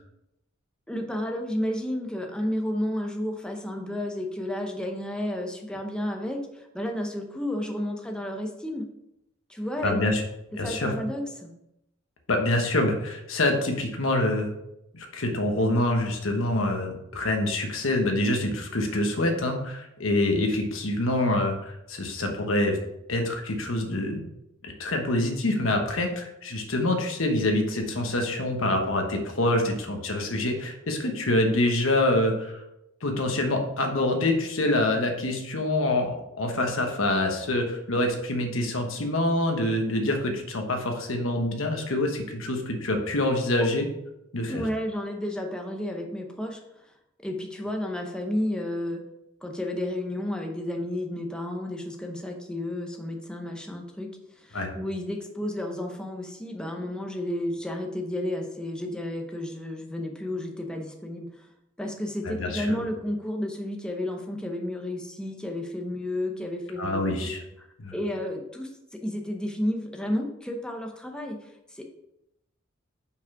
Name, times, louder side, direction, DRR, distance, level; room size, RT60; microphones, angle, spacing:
voice 1, 0.9-8.9 9.5-10.0 10.5-11.5 44.5-46.6 47.2-49.0 49.4-54.1 54.4-61.5 61.8-67.3 67.6-67.7 67.9-71.9, left 1 dB, 5° left, 2 dB, 0.7 m, -32 dB
voice 2, 9.8-10.2 10.6-10.9 12.3-14.5 14.9-22.8 23.1-24.2 24.6-32.6 33.0-43.9 44.3-44.6 54.5-54.7 62.2-62.8 66.8-67.4 67.8-67.9, left 1 dB, 75° left, 3 dB, 1.1 m, -26 dB
5.4 x 4.6 x 4.7 m, 0.85 s
head